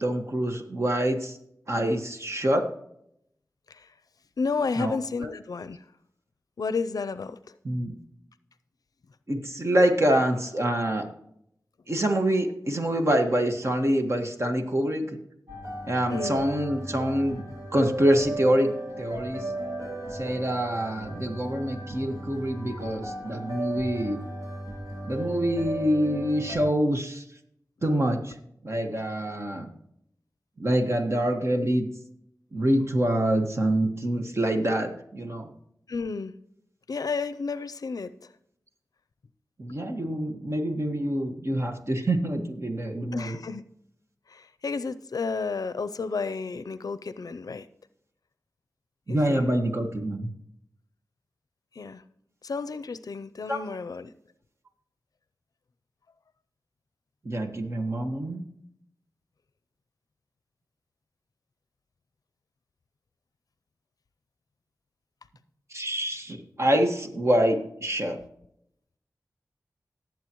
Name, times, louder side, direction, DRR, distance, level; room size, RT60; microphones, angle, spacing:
voice 1, 0.0-1.4 1.7-2.7 4.8-5.3 7.6-7.9 9.3-11.1 11.9-15.1 15.8-17.4 17.7-18.7 19.0-19.5 20.1-24.2 25.0-27.2 27.8-28.4 28.6-29.7 30.6-31.9 32.5-35.5 39.6-43.4 49.1-50.3 53.5-53.6 57.2-58.4 65.7-68.2, right 1 dB, 45° right, 4 dB, 1.6 m, -26 dB
voice 2, 4.4-5.8 6.6-7.5 16.1-16.4 35.9-36.3 36.9-38.3 39.7-39.8 43.1-43.6 44.3-47.7 49.1-49.5 51.7-52.0 52.4-54.1, left 4 dB, 75° left, 13 dB, 0.5 m, -32 dB
sound 1, 15.5-26.6, right 1 dB, 65° right, 3.0 m, -35 dB
18.5 x 7.6 x 3.1 m, 0.74 s
wide cardioid pair, 55°, 6 cm